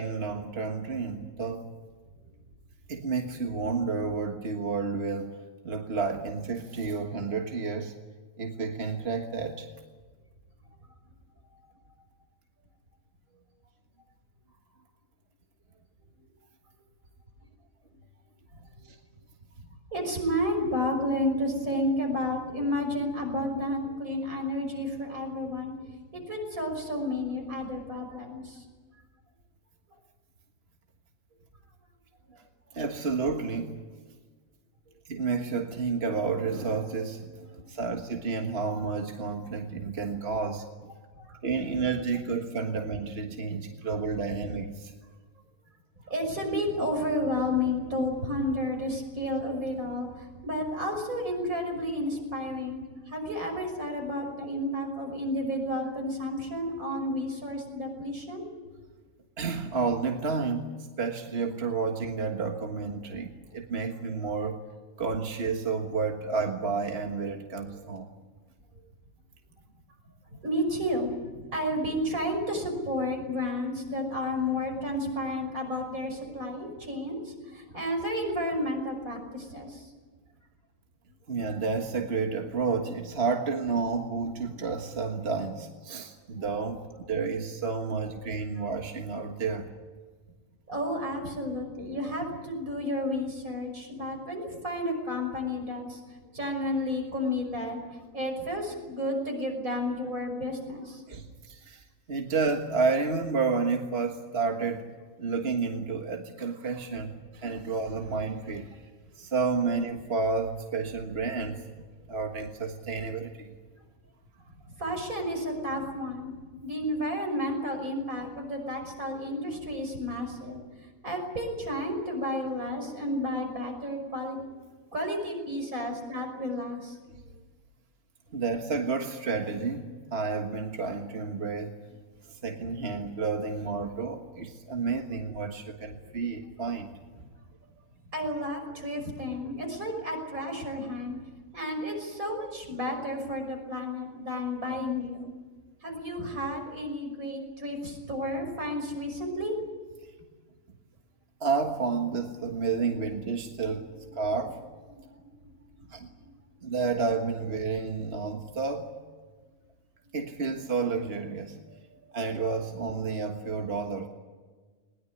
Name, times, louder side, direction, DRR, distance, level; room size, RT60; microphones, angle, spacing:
voice 1, 0.0-1.7 2.9-8.0 8.4-9.7 18.9-19.0 32.7-33.8 35.1-40.7 41.4-44.9 59.4-60.7 61.0-64.6 65.0-68.1 81.3-89.7 101.1-104.9 105.2-108.7 109.2-113.5 127.1-127.2 128.3-131.8 132.3-136.9 151.4-154.6 155.9-156.1 156.6-158.9 160.1-161.6 162.1-164.1, right 4 dB, 50° right, 4 dB, 1.8 m, -31 dB
voice 2, 19.9-28.6 37.7-37.8 40.4-40.5 41.2-41.3 46.1-58.5 70.3-79.8 90.7-96.0 96.3-97.8 98.1-101.0 114.7-116.3 116.6-120.6 121.0-124.5 124.9-127.0 136.0-136.1 138.1-141.2 141.5-145.3 145.8-149.5 154.9-155.0 155.4-155.5 156.2-156.3, left 1 dB, 85° right, 3 dB, 6.4 m, -31 dB
21.0 x 20.5 x 9.8 m, 1.4 s
omnidirectional pair, 1.4 m